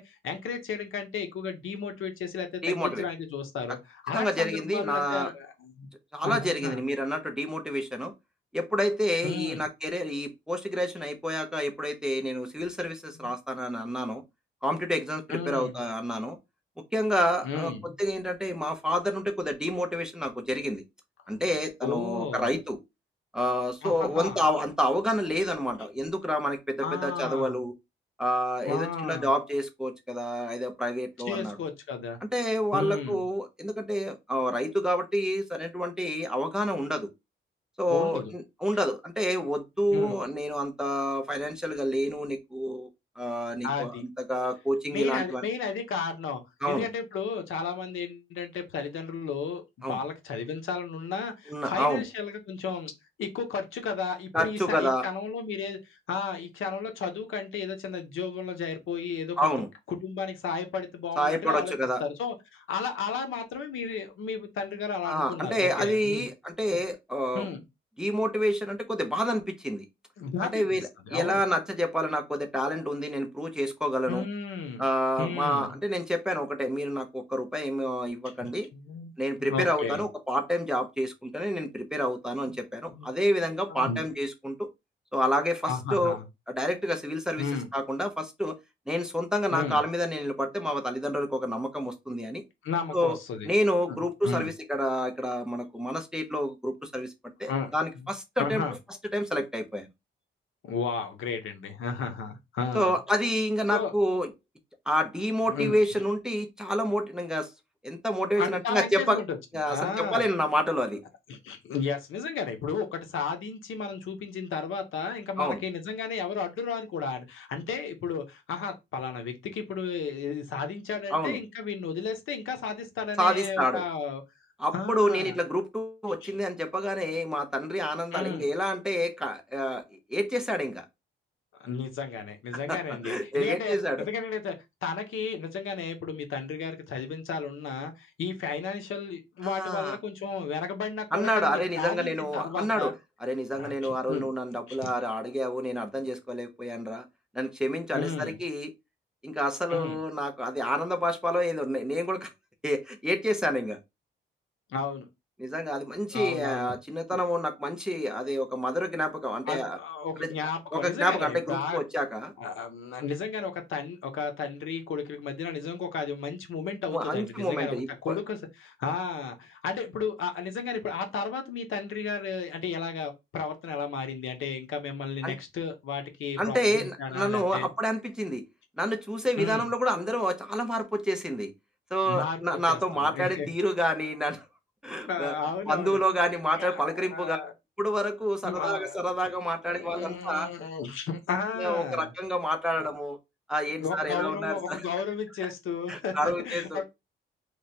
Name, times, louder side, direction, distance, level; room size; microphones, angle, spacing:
voice 1, 0.0-5.9 6.2-6.8 9.2-9.6 13.2-13.3 15.3-15.8 17.4-17.9 21.8-22.5 23.8-24.4 26.8-27.6 28.7-29.3 31.2-32.2 32.7-33.2 37.9-38.3 39.9-40.1 43.6-44.0 44.9-46.4 46.7-49.6 49.9-52.9 53.2-59.5 59.9-61.7 62.0-66.3 67.3-67.6 70.2-70.8 71.1-71.4 74.1-74.9 75.2-75.8 78.7-79.1 79.4-80.0 82.9-83.1 83.7-84.0 85.7-86.2 87.4-87.7 89.5-89.8 92.6-93.5 93.9-94.5 97.5-97.7 98.4-98.7 100.6-102.9 103.7-103.9 105.5-105.8 108.4-109.4 109.6-110.3 111.3-124.2 124.7-125.3 126.2-126.3 128.1-128.5 131.6-134.6 134.8-142.9 143.6-144.3 144.7-144.9 147.9-148.3 149.7-150.0 154.7-155.1 156.1-156.7 159.5-161.8 162.4-167.8 168.0-177.7 179.4-179.7 182.1-182.4 182.7-182.8 183.0-183.5 185.1-186.0 186.6-187.5 188.4-189.0 189.7-192.1 192.8-192.9 193.8-196.8, left 6 dB, 85° left, 0.7 m, -33 dB
voice 2, 2.6-3.0 4.1-5.3 6.1-8.1 8.5-14.2 14.6-16.4 16.9-20.8 21.3-22.8 23.3-27.7 28.2-31.6 32.2-37.1 37.8-42.9 43.2-45.4 46.6-46.9 49.8-50.0 51.5-52.0 54.3-55.1 59.4-59.7 61.2-62.0 65.0-67.5 68.0-69.8 70.4-74.2 74.8-78.7 79.2-84.7 85.1-86.2 86.5-87.5 87.7-88.6 88.9-92.4 92.9-93.2 93.4-98.6 99.1-99.9 102.7-104.3 104.9-107.5 107.8-109.2 109.5-111.0 115.4-115.6 121.1-121.4 123.2-123.8 124.6-130.8 132.5-132.8 133.0-134.1 139.4-140.0 141.1-142.9 143.2-147.0 147.3-148.7 149.2-152.3 152.6-153.8 155.4-159.8 160.2-160.3 160.7-162.3 166.9-168.2 175.2-175.3 176.4-178.4 178.8-181.5 181.9-184.5 184.8-185.3 185.7-187.4 187.8-190.5 191.6-193.2 193.5-194.8 195.9-196.8, equal, 5° right, 0.4 m, -29 dB
3.0 x 2.1 x 2.6 m
wide cardioid pair, 155°, 20 cm